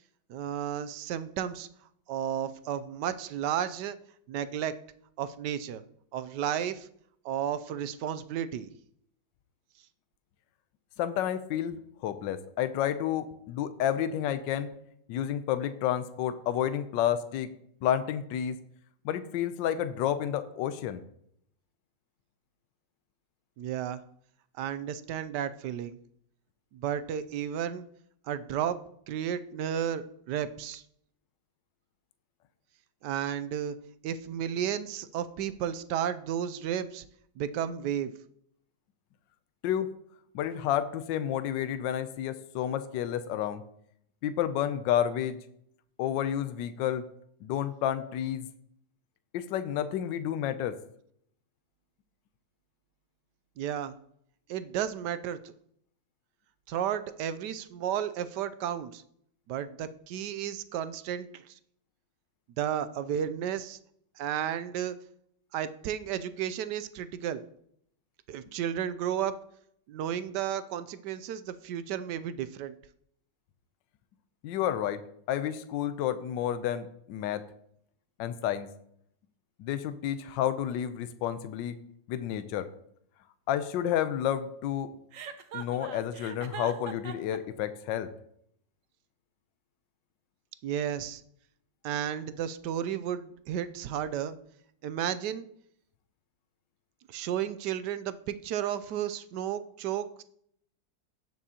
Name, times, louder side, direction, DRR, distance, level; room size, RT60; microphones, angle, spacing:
voice 1, 0.3-1.7 2.1-4.0 4.3-4.7 5.2-5.8 6.1-6.9 7.2-8.7 23.6-24.0 24.6-26.0 26.7-27.8 28.3-28.8 29.1-30.8 33.0-33.7 34.0-37.0 37.4-38.1 53.6-53.9 54.5-55.5 56.7-59.0 59.5-61.5 62.6-63.8 64.2-65.0 65.5-67.4 68.3-69.4 69.9-72.7 90.6-91.2 91.8-94.4 94.8-95.5 97.1-100.2, right 9 dB, 75° right, 12 dB, 1.1 m, -33 dB
voice 2, 11.0-14.7 15.1-17.5 17.8-18.6 19.0-21.0 39.6-39.9 40.3-43.6 44.2-45.4 46.0-47.0 47.4-48.5 49.3-50.7 74.4-75.0 75.3-77.4 78.2-78.7 79.6-81.8 82.1-82.7 83.5-84.9 85.5-88.1, left 10 dB, 80° left, 11 dB, 1.3 m, -30 dB
Chuckle chortle, 85.1-87.4, right 7 dB, 60° right, 0.9 m, -40 dB
17.5 x 6.2 x 2.8 m, 0.70 s
omnidirectional pair, 2.0 m